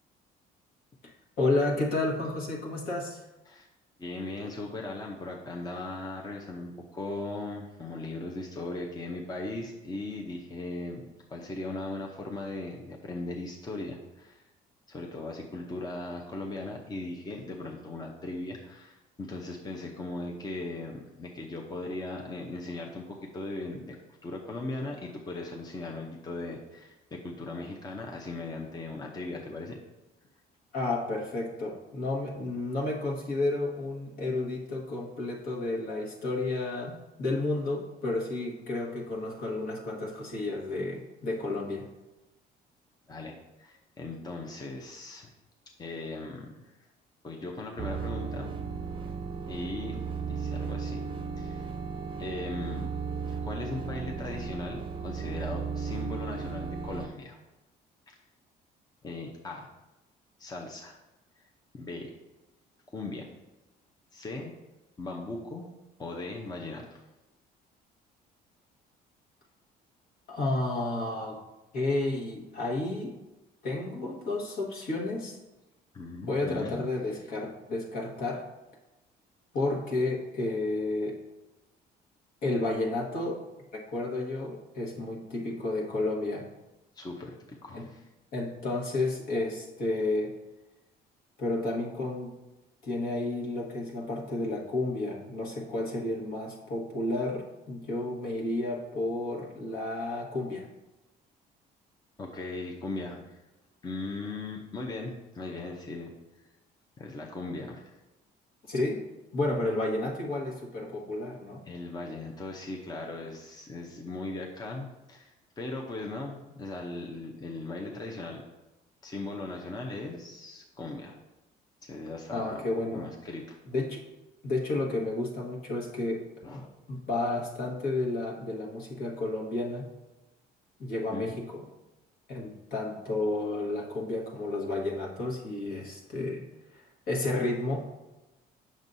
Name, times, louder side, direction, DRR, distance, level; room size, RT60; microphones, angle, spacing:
voice 1, 1.4-3.2 30.7-41.9 70.3-71.4 71.7-73.2 73.6-75.4 76.2-78.4 79.5-81.2 82.4-83.4 83.7-86.5 87.7-87.9 88.3-90.3 91.4-92.3 92.8-100.7 108.7-109.0 109.3-111.6 122.3-123.1 123.7-124.0 124.4-126.2 126.5-126.6 126.9-129.9 130.8-131.6 132.3-136.4 136.7-137.9, left 2 dB, 60° left, -1 dB, 1.5 m, -31 dB
voice 2, 4.0-14.4 14.9-24.0 24.2-29.8 43.1-45.3 45.8-46.7 47.2-48.5 49.5-51.0 51.4-51.6 52.2-52.9 53.4-57.4 58.1-58.2 59.0-59.7 60.4-61.0 61.7-62.1 62.9-63.3 64.1-64.5 65.0-65.7 66.0-67.0 75.9-76.8 86.9-88.1 102.2-103.3 103.8-106.1 107.0-108.0 111.6-118.4 119.0-121.2 121.8-122.6 122.9-123.6 126.4-126.7 131.1-131.3, left 2 dB, 25° left, 0 dB, 0.7 m, -38 dB
sound 1, 47.8-57.1, right 5 dB, 30° right, 0.5 m, -35 dB
7.2 x 6.2 x 2.7 m, 1.0 s
cardioid pair, 110°, 17 cm